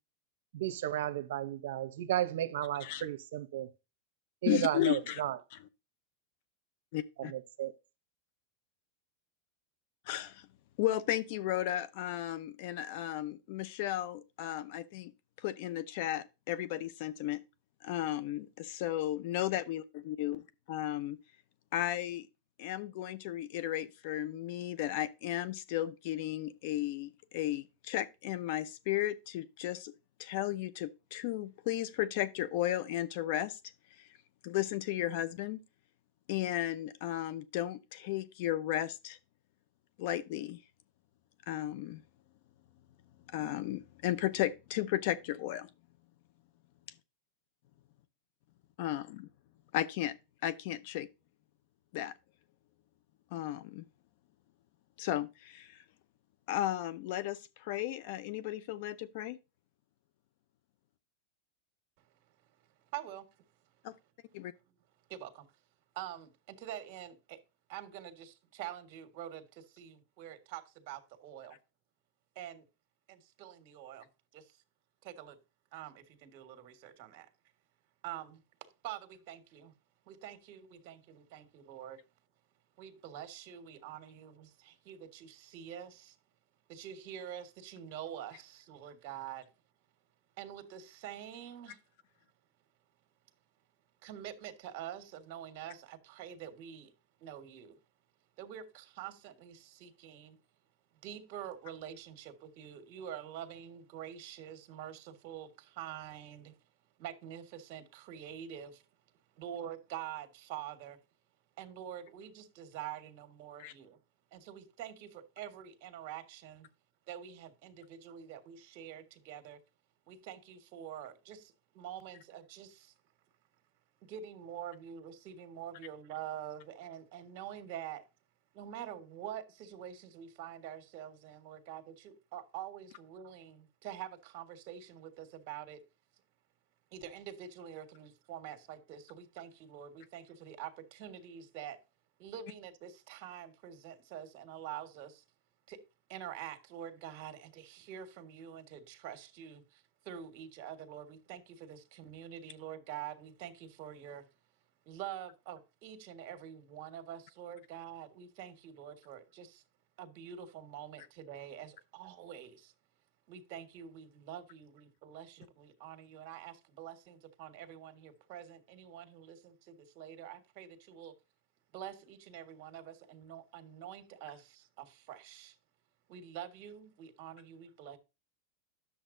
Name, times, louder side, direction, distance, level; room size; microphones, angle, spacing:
voice 1, 0.5-3.7 4.4-5.4 7.2-7.7, right 12 dB, 80° right, 0.7 m, -33 dB
voice 2, 4.4-5.2 5.5-5.6 6.9-7.3 10.1-10.5 10.8-15.1 15.4-17.4 17.8-20.4 20.7-21.2 21.7-22.3 22.6-29.9 30.2-33.6 34.0-34.1 34.4-35.6 36.3-39.2 40.0-40.6 41.5-42.0 43.3-45.7 48.8-49.3 49.7-50.1 50.4-51.1 51.9-52.1 53.3-53.8 55.0-55.8 56.5-59.4 63.8-63.9 64.3-64.5 113.6-113.7, left 13 dB, 60° left, 0.6 m, -34 dB
voice 3, 62.9-63.3 65.1-65.5 65.9-67.4 67.7-71.6 72.3-72.7 73.1-74.1 74.3-74.6 75.0-75.4 75.7-77.3 78.0-79.7 80.1-82.0 82.8-86.2 86.7-89.5 90.4-91.8 94.0-96.9 97.2-97.8 98.4-100.4 101.0-106.6 107.0-108.8 109.3-111.0 111.6-114.0 114.3-116.7 117.1-119.6 120.1-122.9 124.0-128.0 128.5-135.8 136.9-141.8 142.2-145.2 145.7-145.8 146.1-154.3 154.8-159.6 160.0-162.7 163.3-171.1 171.7-175.5 176.1-178.0, right 10 dB, 55° right, 1.5 m, -46 dB
10.0 x 7.1 x 2.6 m
supercardioid pair, 135°, 0 cm